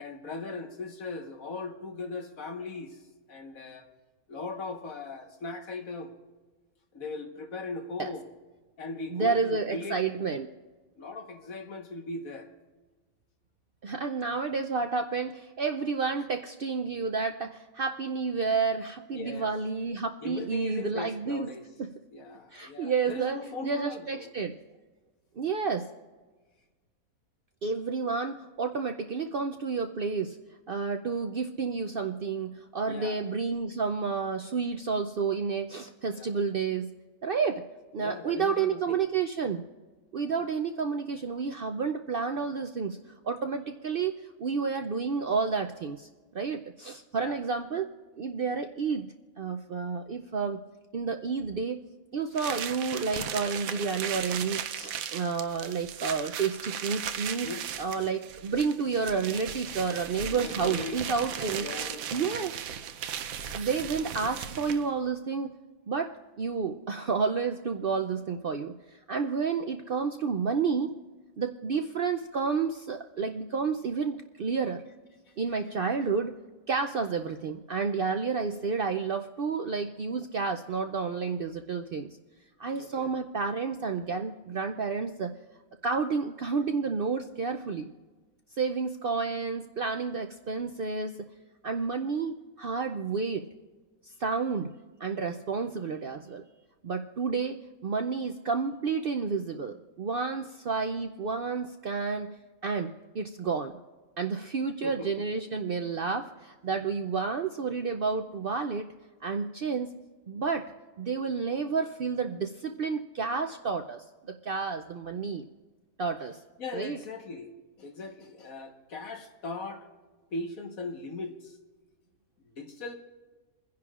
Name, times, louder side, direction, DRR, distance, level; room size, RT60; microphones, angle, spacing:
voice 1, 0.0-3.0 3.3-3.8 4.3-6.2 6.9-8.3 8.8-9.9 11.0-12.5 19.1-19.5 20.2-21.6 22.1-24.3 32.8-33.3 36.1-36.3 38.0-39.0 40.3-40.5 47.1-47.4 57.4-57.7 60.3-61.0 61.6-62.5 75.3-75.4 82.8-83.1 104.8-105.1 116.6-117.5 117.8-119.9 120.3-121.6 122.4-123.0, left 3 dB, 70° left, 4 dB, 1.7 m, -39 dB
voice 2, 9.1-10.5 13.8-21.5 21.8-21.9 22.5-24.5 25.4-25.9 27.6-30.4 30.7-36.9 37.2-37.6 37.9-39.6 40.1-43.0 43.2-46.1 46.3-47.9 48.2-50.6 50.9-51.8 52.1-57.5 57.8-61.7 62.1-62.5 63.5-65.5 65.9-70.9 71.4-74.8 75.4-76.4 76.7-82.1 82.6-85.3 85.8-87.9 88.6-91.2 91.6-93.5 94.2-94.7 95.0-96.4 96.8-102.4 102.6-103.7 104.2-108.9 109.2-109.9 110.3-110.7 111.0-115.5 116.0-116.4 116.7-117.0, right 5 dB, 60° right, 6 dB, 0.6 m, -30 dB
sound 1, 52.3-64.9, right 9 dB, 75° right, 1.1 m, -37 dB
28.5 x 10.5 x 2.4 m, 1.3 s
omnidirectional pair, 1.5 m